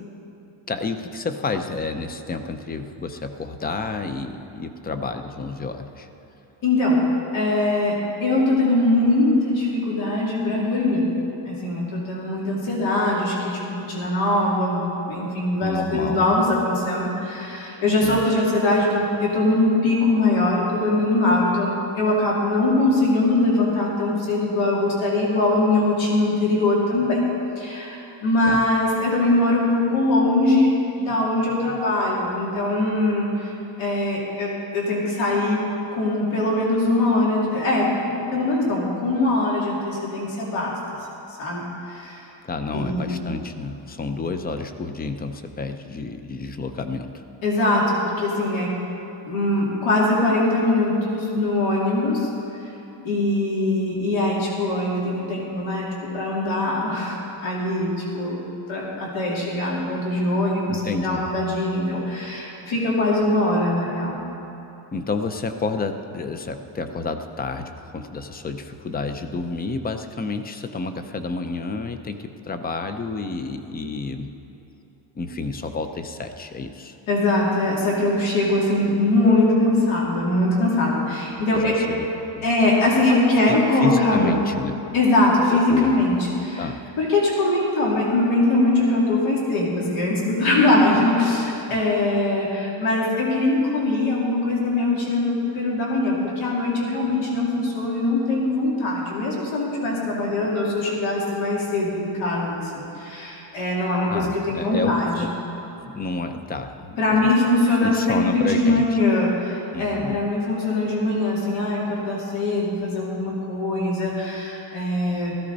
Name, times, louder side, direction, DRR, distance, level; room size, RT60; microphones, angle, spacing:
voice 1, 0.7-6.1 15.6-16.3 18.0-18.2 28.4-28.7 42.4-47.2 60.7-61.2 64.9-74.3 75.1-77.0 81.5-82.7 83.5-84.8 85.5-86.0 86.6-86.8 91.7-91.8 104.1-104.9 105.2-105.3 105.8-107.3 107.8-109.0 109.7-110.2, left 3 dB, 20° left, 8 dB, 0.5 m, -30 dB
voice 2, 6.6-7.1 7.3-11.1 11.4-27.2 27.6-33.5 33.8-35.6 35.9-40.7 41.4-42.2 42.7-43.2 47.4-48.8 49.2-52.3 53.0-58.4 58.7-64.2 77.1-81.9 82.4-84.4 84.9-86.7 87.0-105.3 107.0-115.3, left 2 dB, 75° left, -4 dB, 2.7 m, -22 dB
16.5 x 14.5 x 4.0 m, 3.0 s
cardioid pair, 175°, 48 cm